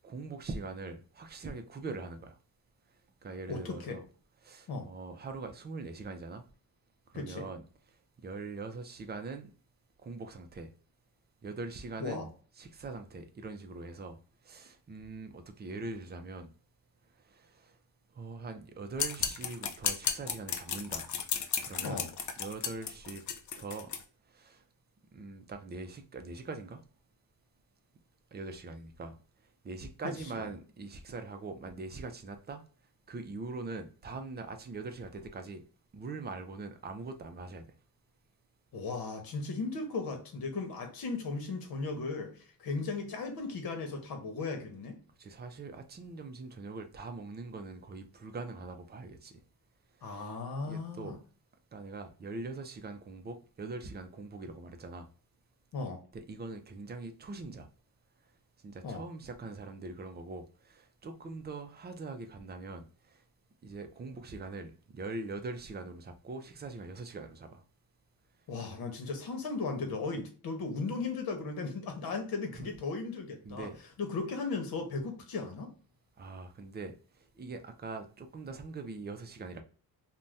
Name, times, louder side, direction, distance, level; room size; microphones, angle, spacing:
voice 1, 0.0-2.4 3.2-4.0 4.4-6.5 7.1-7.6 7.9-9.5 10.0-10.7 11.4-16.5 17.1-17.8 18.1-21.1 21.6-22.1 22.4-23.9 24.3-24.6 25.1-26.8 28.3-29.2 29.6-32.6 33.1-35.6 35.9-37.7 45.2-49.4 50.0-50.2 50.6-51.2 51.7-55.1 56.1-57.7 58.6-63.2 63.6-67.6 72.5-72.7 73.4-73.8 76.2-79.6, right 3 dB, 25° right, 0.5 m, -42 dB
voice 2, 3.5-4.0 4.7-4.9 7.1-7.4 12.0-12.3 21.8-22.1 30.0-30.1 38.7-45.0 50.0-51.2 55.7-56.0 58.8-59.0 68.5-73.7 74.0-75.7, left 4 dB, 70° left, 1.0 m, -36 dB
sound 1, 19.0-24.0, left 7 dB, 50° left, 0.5 m, -34 dB
2.6 x 2.2 x 3.3 m
cardioid pair, 135°, 37 cm